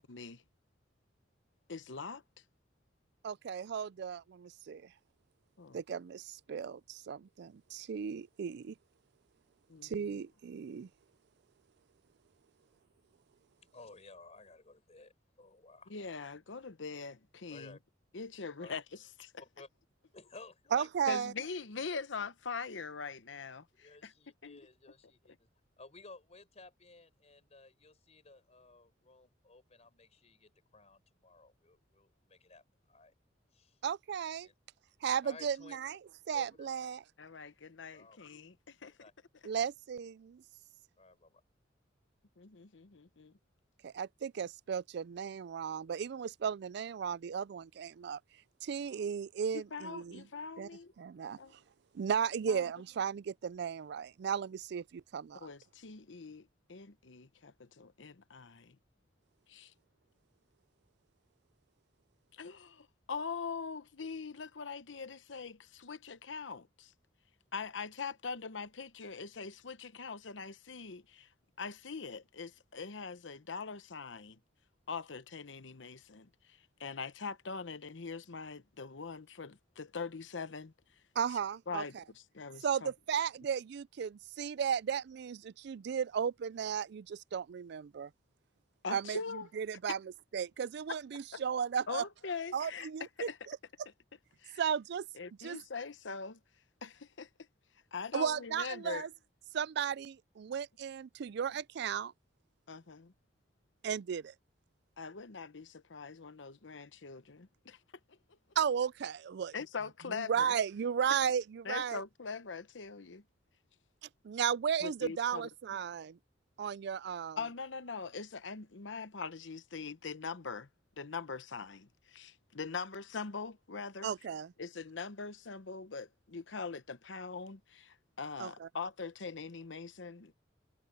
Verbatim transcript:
Me. It's locked? Okay, hold up. Let me see. Oh. I think I misspelled something. T E. Mm-hmm. T E. Oh, yeah, I gotta go to bed. Oh, wow. Yeah, go to bed, King. Okay. Get your rest. Because okay. me, me is on fire right now. Yeah, she is. Yeah, she is. Uh, we go. We'll tap in, and uh, you'll see the uh, room open. I'll make sure you get the crown tomorrow. We'll we'll make it happen. All right. Okay. Have All a right, good twin. night, Sat Black. All right. Good night, oh. King. Blessings. All right. Bye bye. Okay, I think I spelled your name wrong, but even with spelling the name wrong, the other one came up. T E N E. You found, you found me? Not yet. I'm trying to get the name right. Now let me see if you come up. Oh, it's T E N E capital N I. Oh, V, look what I did. It say switch accounts. I, I tapped under my picture. It says switch accounts, and I see I see it. It's it has a dollar sign, author Tanani Mason. And I tapped on it, and here's my the one for the thirty-seven. Uh-huh. Okay. So the fact that you can see that, that means that you did open that. You just don't remember. Okay. Or maybe you did it by mistake, because it wouldn't be showing up. Okay. You... so just if just you say so. I don't well, remember. Not unless somebody went into your account uh-huh. and did it. I would not be surprised. One of those grandchildren. Oh, okay. Well, it's so clever. Right. You're right. You're They're right. They're so clever, I tell you. Now, where With is the dollar some... sign on your um Oh, no, no, no. It's a, I, my apologies. The the number, the number sign. The number symbol, rather. Okay. It's a number symbol, but you call it the pound. Uh, okay. Author Tanani Mason.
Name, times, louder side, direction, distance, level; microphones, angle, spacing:
voice 1, 0.1-0.4 1.7-2.2 5.6-5.8 9.7-10.2 15.9-17.8 18.1-19.3 21.1-24.1 24.4-24.6 37.2-39.0 42.4-43.3 49.5-50.9 51.4-51.6 52.5-52.7 55.4-58.8 59.5-59.7 62.3-66.9 67.5-71.3 71.6-74.4 74.9-80.7 81.7-82.9 88.8-89.5 89.9-90.0 91.3-91.4 91.9-93.4 94.4-94.6 95.1-96.4 96.8-97.3 97.9-99.1 102.7-103.1 105.0-107.8 109.5-110.5 111.6-113.2 114.8-115.5 117.4-120.7 121.0-124.1 124.6-130.3, left 5 dB, 85° left, 0.9 m, -42 dB
voice 2, 3.2-4.8 5.7-8.7 9.8-10.9 20.7-21.3 33.8-34.5 35.0-36.0 36.3-37.0 39.4-40.4 43.8-48.2 48.6-50.2 50.6-50.7 51.0-51.4 51.9-55.4 81.2-82.0 82.6-88.1 88.9-89.2 89.6-90.0 90.3-92.0 92.5-93.6 94.6-95.1 95.4-95.6 98.1-99.1 99.5-102.1 103.8-104.3 108.6-109.5 110.1-112.0 114.2-116.2 116.6-117.4 124.0-124.5 128.4-128.7, right 7 dB, 60° right, 0.4 m, -35 dB
voice 3, 13.7-15.9 17.5-17.8 18.6-18.7 19.4-19.7 20.1-21.1 23.8-25.5 25.8-33.1 33.5-33.8 34.4-34.5 35.2-35.8 36.3-36.7 37.9-38.2 38.8-39.1 41.0-41.4, left 3 dB, 35° left, 4.6 m, -56 dB
head